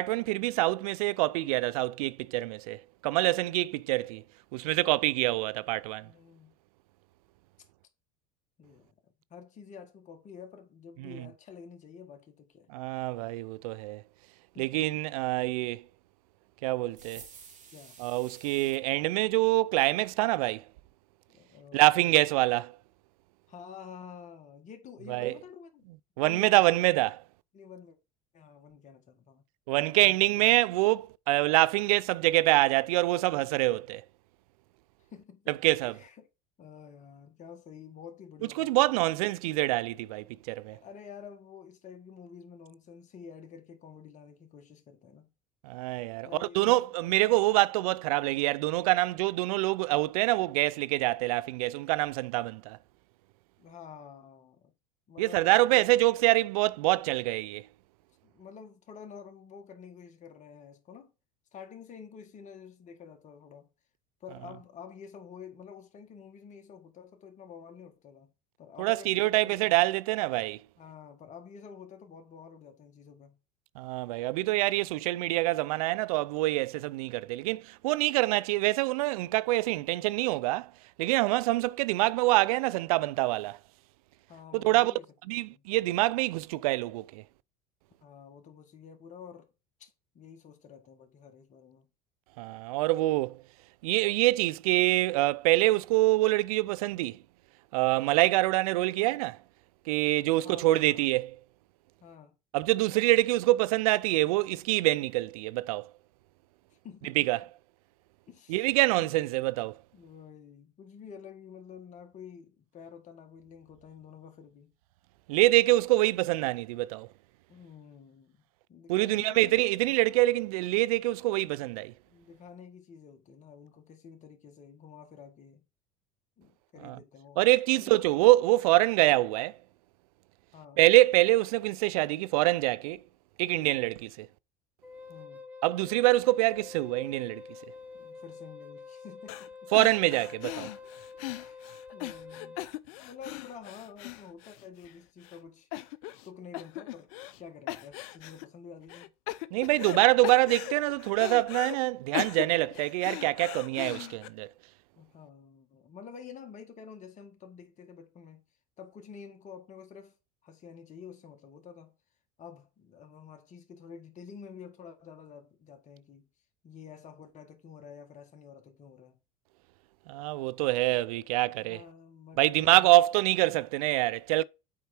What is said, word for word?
One फिर भी south में से कॉपी किया था, साउथ की एक पिक्चर में से, कमल हसन की एक पिक्चर थी उसमें से कॉपी किया हुआ था पार्ट वन। हर चीज़ आजकल कॉपी है, पर जब भी अच्छा लगनी चाहिए, बाकी तो क्या। हाँ भाई वो तो है, लेकिन आ, ये क्या बोलते हैं उसके एंड में जो क्लाइमेक्स था ना भाई, लाफिंग गैस वाला। हाँ हाँ ये टू भाई वन में था, वन में था वन के एंडिंग में वो लाफिंग गैस सब जगह पे आ जाती है और वो सब हंस रहे होते हैं सबके सब। यार क्या सही, बहुत ही कुछ कुछ बहुत नॉनसेंस चीजें डाली थी भाई पिक्चर में। अरे यार वो इस टाइप की मूवीज में नॉनसेंस ही ऐड करके कॉमेडी लाने की कोशिश करते हैं ना। हाँ यार, और दोनों, मेरे को वो बात तो बहुत खराब लगी यार, दोनों का नाम, जो दोनों लोग होते हैं ना वो गैस लेके जाते हैं लाफिंग गैस, उनका नाम संता बनता। हाँ ये सरदारों पे ऐसे जोक्स यार बहुत बहुत चल गए ये, मतलब थोड़ा नॉर्म वो करने की कोशिश कर रहे हैं इसको ना, स्टार्टिंग से इनको इसी नजर से देखा जाता था थोड़ा, पर अब अब ये सब होए, मतलब उस टाइम की मूवीज में ये सब होता था तो इतना बवाल नहीं उठता था, पर थोड़ा स्टीरियोटाइप ऐसे डाल देते ना भाई। हाँ पर अब ये सब होता है तो बहुत बवाल उठ जाते हैं इन चीजों पे। हाँ भाई अभी तो यार ये सोशल मीडिया का ज़माना है ना, तो अब वो ये ऐसे सब नहीं करते, लेकिन वो नहीं करना चाहिए वैसे, उन्हें उनका कोई ऐसे इंटेंशन नहीं होगा, लेकिन हम हम सबके दिमाग में वो आ गया ना संता बनता वाला, तो थोड़ा बहुत अभी ये दिमाग में ही घुस चुका है लोगों के। हाँ वो तो घुस गया पूरा, और यही सोचते रहते हैं बाकी हर एक बारे में। हाँ और वो ये ये चीज़ के पहले उसको वो लड़की जो पसंद थी, मलाइका अरोड़ा ने रोल किया है ना, कि जो उसको छोड़ देती है, अब जो दूसरी लड़की उसको पसंद आती है वो इसकी ही बहन निकलती है, बताओ दीपिका। ये भी क्या नॉनसेंस है बताओ। कुछ भी अलग ही, मतलब ना कोई पैर होता ना कोई लिंक होता इन दोनों का, फिर भी ले दे के उसको वही पसंद आनी थी, बताओ। पूरी दुनिया में इतनी इतनी लड़कियां, लेकिन ले दे के उसको वही पसंद आई। दिखाने की चीजें होती है ना, उनको किसी भी तरीके से घुमा फिरा के देते हैं। और एक चीज सोचो, वो वो फॉरेन गया हुआ है, पहले पहले उसने किससे शादी की, फॉरेन जाके एक इंडियन लड़की से, अब दूसरी बार उसको प्यार किससे हुआ, इंडियन लड़की से, फिर से इंडियन फॉरेन में जाके, बताओ। नहीं भाई दोबारा दोबारा देखते हैं ना तो थोड़ा सा अपना है ना ध्यान जाने लगता है कि यार क्या क्या कमियां है उसके अंदर। मतलब भाई ये ना, भाई तो कह रहा हूँ जैसे हम तब देखते थे बचपन में, तब कुछ नहीं, इनको अपने को सिर्फ हंसी आनी चाहिए उससे मतलब होता था। अब अब हम हर चीज़ की थोड़ी डिटेलिंग में भी अब थोड़ा ज़्यादा जा, जाते हैं कि ये ऐसा हो रहा है तो क्यों हो रहा है, या फिर ऐसा नहीं हो रहा तो क्यों हो रहा है। हाँ वो तो है, अभी क्या करे भाई, दिमाग ऑफ तो नहीं कर सकते ना यार, चल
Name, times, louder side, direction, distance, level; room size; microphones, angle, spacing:
voice 1, 0.0-2.8 3.0-4.2 4.5-6.1 11.0-11.1 12.7-14.0 14.6-15.8 16.6-17.2 18.0-20.6 21.7-22.7 25.1-25.3 26.2-27.2 29.7-34.0 35.6-35.9 38.6-40.8 45.6-52.8 55.2-57.6 68.8-70.6 73.8-80.7 81.0-83.6 84.5-84.9 85.3-87.2 92.4-93.4 93.8-97.2 97.7-99.4 99.9-101.3 102.5-105.9 107.2-107.4 108.5-109.8 115.3-117.1 118.9-121.9 126.8-127.0 127.4-129.6 130.8-133.0 133.4-134.3 135.6-137.4 139.7-140.7 149.5-154.5 170.1-171.8 172.4-174.4, right 19 dB, 75° right, 0.4 m, -25 dB
voice 2, 6.0-6.5 8.6-9.0 9.3-12.7 14.5-14.9 17.7-18.0 21.3-22.2 23.5-25.9 26.2-26.7 27.5-28.0 28.3-29.4 29.9-30.6 35.1-36.3 36.6-39.1 40.7-45.3 46.2-46.9 53.6-54.7 55.1-55.9 58.2-61.1 61.5-63.7 64.2-68.3 68.6-69.8 70.8-73.4 84.3-85.1 85.5-85.6 88.0-89.5 89.8-91.9 100.4-101.0 102.0-102.4 106.8-107.3 108.3-108.7 109.0-109.1 109.9-114.7 117.5-119.6 119.9-120.0 122.1-125.7 126.4-127.4 127.7-127.9 130.5-130.8 135.1-135.4 138.0-139.7 141.2-141.6 141.9-142.7 143.0-145.7 146.2-147.1 147.4-149.1 155.0-158.5 158.8-160.1 160.4-162.0 162.4-166.3 166.6-169.2 171.4-172.9, left 7 dB, 40° left, 1.7 m, -49 dB
sound 1, 16.9-18.8, right 6 dB, 45° right, 2.6 m, -50 dB
Wind instrument woodwind instrument, 134.8-142.7, left 5 dB, 10° right, 1.2 m, -47 dB
woman run and breath, 139.3-139.5 139.7-144.9 145.2-145.4 145.7-146.3 146.5-147.4 147.7-148.4 148.9-150.0 150.2-151.8 152.1-154.3, left 17 dB, 70° left, 0.6 m, -38 dB
8.4 x 4.6 x 4.4 m
hypercardioid pair, 85°, 19 cm